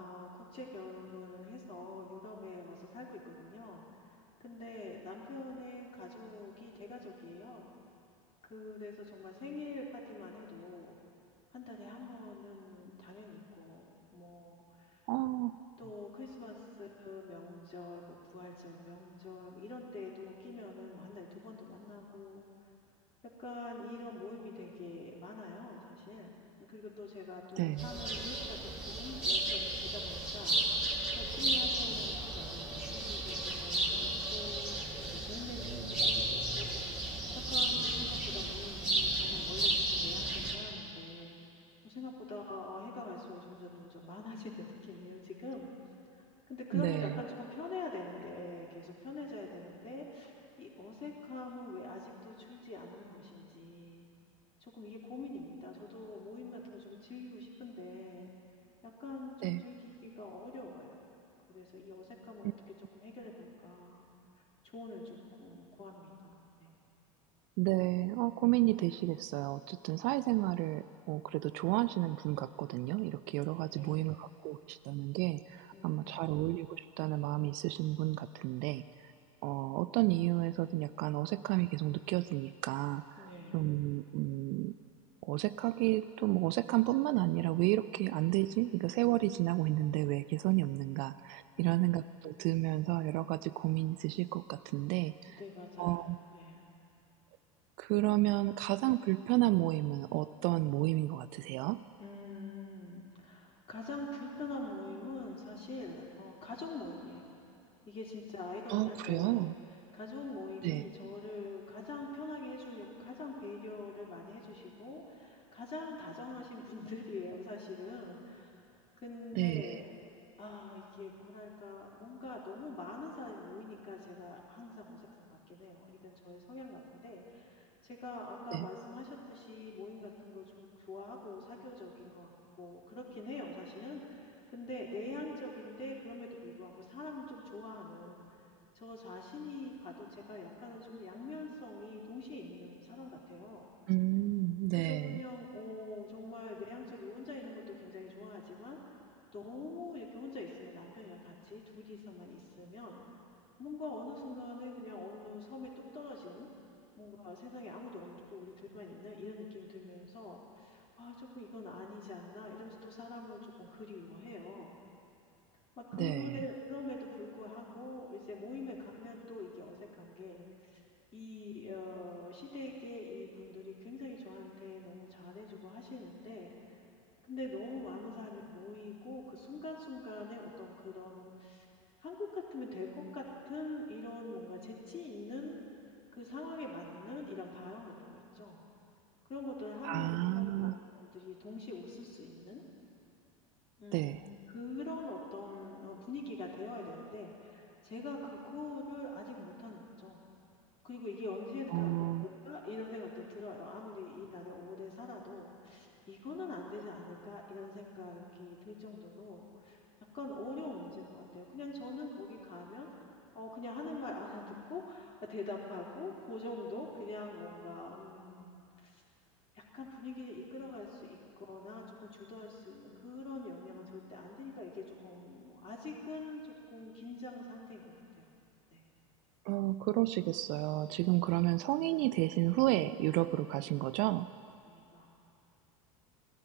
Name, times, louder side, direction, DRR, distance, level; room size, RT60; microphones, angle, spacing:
voice 1, 0.0-3.9 4.4-7.7 8.4-11.0 11.5-15.0 15.8-22.5 23.4-28.7 29.0-30.7 31.1-37.0 37.5-41.4 41.8-45.7 46.5-54.1 54.6-58.3 58.8-61.0 61.5-64.1 64.7-66.7 73.7-74.3 75.7-76.4 83.2-83.6 91.6-91.8 95.3-96.6 102.0-107.3 107.9-109.5 109.9-118.5 119.0-119.9 120.4-130.5 130.9-138.3 138.7-143.7 144.7-149.0 149.3-153.0 153.6-156.5 157.0-164.7 165.8-170.5 171.1-176.5 177.3-181.7 182.0-185.6 186.1-188.6 189.3-192.6 193.8-200.2 200.8-209.8 210.1-212.9 213.3-219.0 219.5-221.2 221.5-228.3 228.7-228.8 234.7-235.2, left 2 dB, 35° left, -2 dB, 3.3 m, -45 dB
voice 2, 15.1-15.6 27.6-27.9 46.7-47.2 59.4-59.6 67.6-78.8 79.4-83.3 83.5-84.8 85.2-95.4 95.8-96.2 97.8-101.8 108.7-109.5 110.6-110.9 119.4-119.8 128.5-128.7 143.9-145.2 165.9-166.4 189.8-190.8 193.9-194.2 201.7-202.2 229.5-234.3, right 19 dB, 50° right, 14 dB, 0.4 m, -31 dB
sound 1, 27.8-40.6, right 1 dB, 5° right, 2.9 m, -34 dB
19.0 x 13.0 x 4.5 m, 2.5 s
hypercardioid pair, 80°, 18 cm